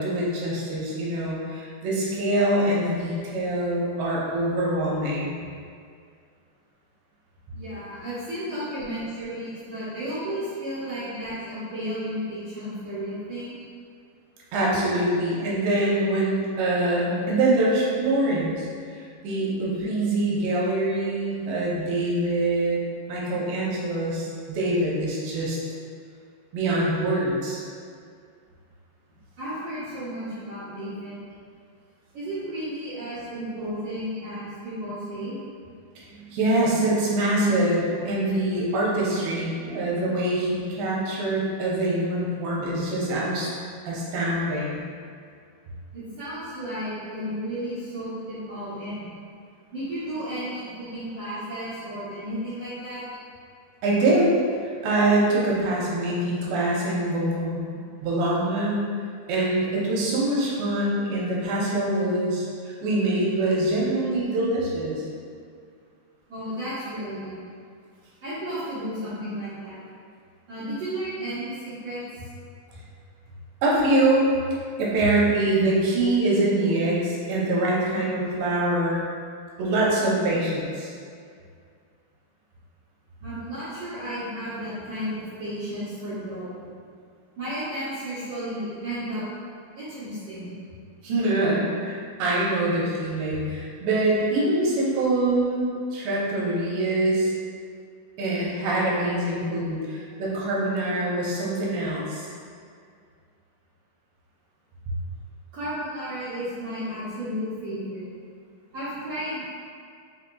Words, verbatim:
do it justice, you know. The scale and the detail are overwhelming. Yeah, I've seen documentaries, but I always feel like that's a pale imitation of the real thing. Absolutely. And then when um and then there's Florence, the Uffizi Gallery, uh, David, Michelangelo's David is just beyond words. I've heard so much about David. Is it really as imposing as people say? Yes, it's massive. And the artistry, uh, the way he captured uh, the human form is just abs- astounding. It sounds like he really soaked it all in. Did you do any cooking classes or anything like that? I did. I took a passive baking class in Bologna, Bologna, and it was so much fun. And the pasta was we made was genuinely delicious. Oh, that's brilliant. I'd love to do something like that. Uh, did you learn any secrets? A few. Apparently, the key is in the eggs and the right kind of flour. Lots of patience. I'm not sure I'd have that kind of patience for dough. My attempts usually end up interesting. I know the feeling. But even a simple trattorias eh, had amazing food. The carbonara was something else. Carbonara is my absolute favorite. I've tried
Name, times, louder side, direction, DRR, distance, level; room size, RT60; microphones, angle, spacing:
voice 1, 0.0-5.3 14.5-18.7 19.2-22.8 23.1-25.6 26.5-27.6 36.1-43.5 43.9-44.8 53.8-54.3 54.8-57.6 58.0-58.8 59.3-62.5 62.8-65.0 73.6-74.2 74.8-77.0 77.3-79.0 79.6-80.9 91.0-97.3 98.2-102.3, right 1 dB, 80° right, -5 dB, 2.5 m, -24 dB
voice 2, 7.5-13.6 29.4-31.2 32.1-35.3 45.9-49.1 49.7-53.0 66.3-67.3 68.2-69.8 70.5-72.2 79.6-79.8 83.2-86.6 87.4-89.2 89.7-90.5 105.5-108.1 108.7-109.4, equal, 65° right, -15 dB, 1.6 m, -33 dB
5.9 x 2.8 x 2.2 m, 2.2 s
omnidirectional pair, 4.3 m